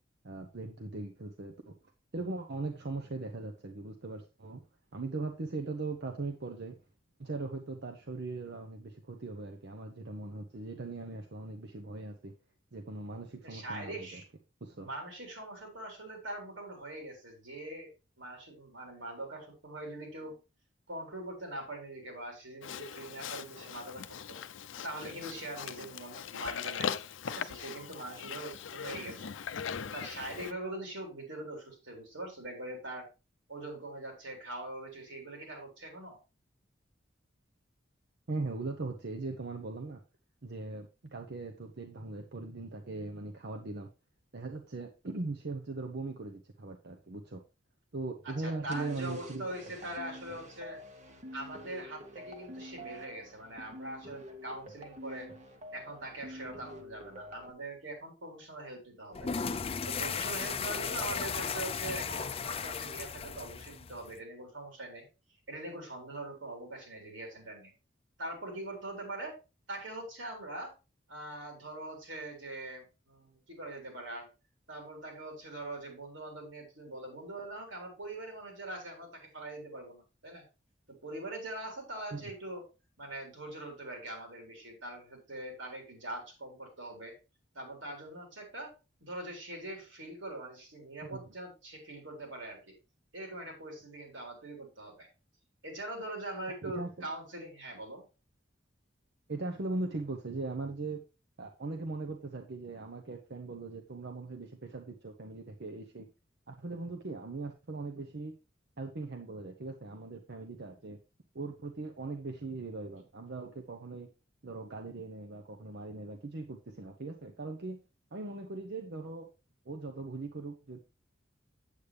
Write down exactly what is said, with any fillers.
Plate ধুইতে ফেলছে। তো এরকম অনেক সমস্যাই দেখা যাচ্ছে আর কি, বুঝতে পারছো? আমি তো ভাবতেছি এটা তো প্রাথমিক পর্যায়ে, ফিউচারে হয়তো তার শরীরের অনেক বেশি ক্ষতি হবে আর কি, আমার যেটা মনে হচ্ছে, যেটা নিয়ে আমি আসলে অনেক বেশি ভয়ে আছি, যে কোনো মানসিক সমস্যা না হয়ে শারীরিক যায় আর কি, বুঝছো? মানসিক সমস্যা তো আসলে তার মোটামুটি হয়ে গেছে। যে মানসিক মানে মাদকাসক্ত হয়ে যদি কেউ কন্ট্রোল করতে না পারে নিজেকে, বা সে যদি নিজে ফিল না করে যে সে মাদকাসক্ত, তাহলে কিন্তু সে আর নিজের মন- মানবে না। ঠিক আছে, সে কিন্তু মানসিকভাবে অসুস্থ হয়ে গেছে। তার শারীরিক ভাবে কিন্তু সে ভিতরে তো অসুস্থ, বুঝতে পারছো? একবারে তার ওজন কমে যাচ্ছে, খাওয়া বেড়ে চলছে, এগুলো কি তার হচ্ছে এখনো? হ্যাঁ হ্যাঁ, ওগুলো তো হচ্ছে। এই যে তোমার বললাম না, যে কালকে তো প্লেট ভাঙলো, এর পরের দিন তাকে মানে খাবার দিলাম, দেখা যাচ্ছে সে হচ্ছে ধরো বমি করে দিচ্ছে খাবারটা আর কি, বুঝছো? তো আচ্ছা, এভাবে আসলে তার যে মানে খুবই অবস্থা হয়েছে, তারা আসলে হচ্ছে আমাদের হাত থেকে কিন্তু সে বের হয়ে গেছে। মানে আমরা আসলে কাউন্সিলিং করে এখন তাকে আর ফেরত আনতে যাবে না, আমাদেরকে এখন প্রফেশনাল হেল্প দিতে হবে। প্রফেশনাল হেল্প দেওয়ার জন্য আমাদের কাছে হচ্ছে রিহ্যাব সেন্টার তো অবশ্যই দিতে হবে, এটা নিয়ে কোনো সমস্যা নেই। এটা নিয়ে কোনো সন্দেহের কোনো অবকাশই নেই যে রিহ্যাব সেন্টার নিয়ে। তারপর কি করতে হতে পারে, তাকে হচ্ছে আমরা আহ ধরো হচ্ছে যে উম, কি করা যেতে পারে আর, তারপর তাকে হচ্ছে ধরো যে বন্ধু বান্ধব নিয়ে তুমি বলো, বন্ধু বান্ধব হোক, আমার পরিবারের মানুষ যারা আছে আমরা তাকে ফালাই দিতে পারবো না, তাই না? তো পরিবারে যারা আছে তারা হচ্ছে একটু মানে ধৈর্য ধরতে পারে আর কি, আমাদের বেশি তার ক্ষেত্রে তার একটু জাজ কম করতে হবে। তারপর তার জন্য হচ্ছে একটা ধরো যে সে যে ফিল করবে, মানে সে নিরাপদ যেন সে ফিল করতে পারে আর কি, এরকম একটা পরিস্থিতি কিন্তু আমার তৈরি করতে হবে। এছাড়াও ধরো যে আমরা একটু এটা কাউন্সিলিং, হ্যাঁ বলো। এটা আসলে বন্ধু ঠিক বলছে, যে আমার যে আহ, অনেকে মনে করতেছে আর কি, যে আমাকে এক ফ্রেন্ড বললো যে তোমরা মনে হয় বেশি প্রেশার দিচ্ছ ফ্যামিলি থেকে এসে। আসলে বন্ধু কি, আমি আসলে অনেক বেশি হেল্পিং হ্যান্ড বলা যায়, ঠিক আছে? আমাদের ফ্যামিলিটা যে ওর প্রতি অনেক বেশি হৃদয়বান, আমরা ওকে কখনোই ধরো গালি দিয়ে নেই বা কখনো মারি নেই বা কিছুই করতেছি না, ঠিক আছে? কারণ কি, আমি মনে করি যে ধরো ও যত ভুলই করুক,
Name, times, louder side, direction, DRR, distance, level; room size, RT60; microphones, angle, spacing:
voice 1, 0.2-1.8 2.1-4.6 4.9-6.8 7.2-12.3 12.7-14.2 14.6-14.9 38.3-40.0 40.4-43.9 44.3-47.4 47.9-49.9 82.1-82.3 91.0-91.2 96.6-97.1 99.3-101.0 101.4-106.1 106.5-108.3 108.8-111.0 111.3-114.1 114.4-117.8 118.1-119.3 119.6-120.8, right 3 dB, 60° right, 4 dB, 0.8 m, -40 dB
voice 2, 13.4-14.2 14.8-17.9 18.2-20.4 20.9-24.4 24.8-26.9 27.2-29.3 29.9-33.1 33.5-36.2 48.2-50.8 51.3-55.3 55.7-59.3 59.8-65.1 65.5-67.7 68.2-69.4 69.7-70.7 71.1-74.3 74.7-80.4 80.9-82.6 83.0-87.2 87.5-88.7 89.0-92.7 93.1-95.1 95.6-98.0, right 1 dB, 85° right, 2 dB, 3.9 m, -42 dB
Livestock farm animals working animals, 22.6-30.5, left 7 dB, 85° left, 0.5 m, -40 dB
sound 1, 48.7-57.5, equal, 40° right, 1.2 m, -48 dB
sound 2, 59.1-64.2, left 6 dB, 30° left, 0.5 m, -36 dB
8.4 x 8.3 x 3.3 m, 0.30 s
head